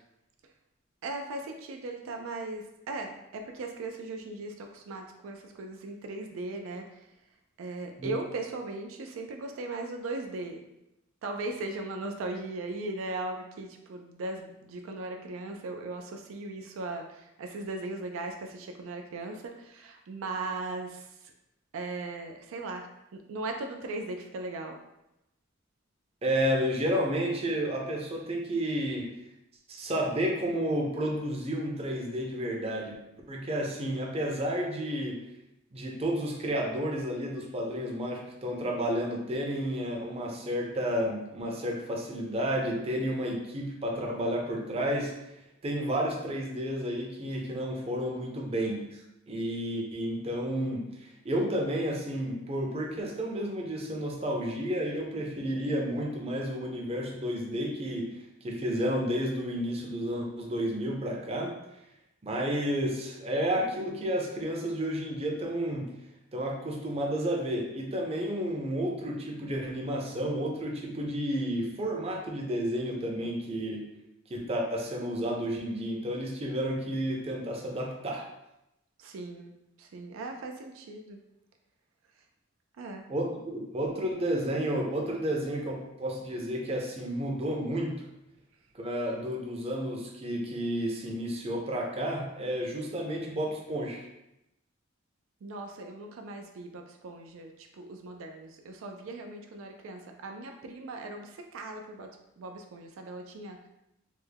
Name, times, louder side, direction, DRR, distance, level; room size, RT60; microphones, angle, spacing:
voice 1, 1.0-7.0 7.6-10.7 11.2-21.3 21.7-24.8 79.0-81.2 82.8-83.1 95.4-103.7, right 2 dB, 85° right, 3 dB, 0.4 m, -38 dB
voice 2, 26.2-29.1 29.7-32.9 33.3-35.2 35.7-45.1 45.6-49.0 49.3-61.5 62.2-65.9 66.3-73.8 74.3-78.2 83.1-88.0 88.7-94.1, equal, 30° right, -1 dB, 0.5 m, -31 dB
3.4 x 2.1 x 3.3 m, 0.87 s
head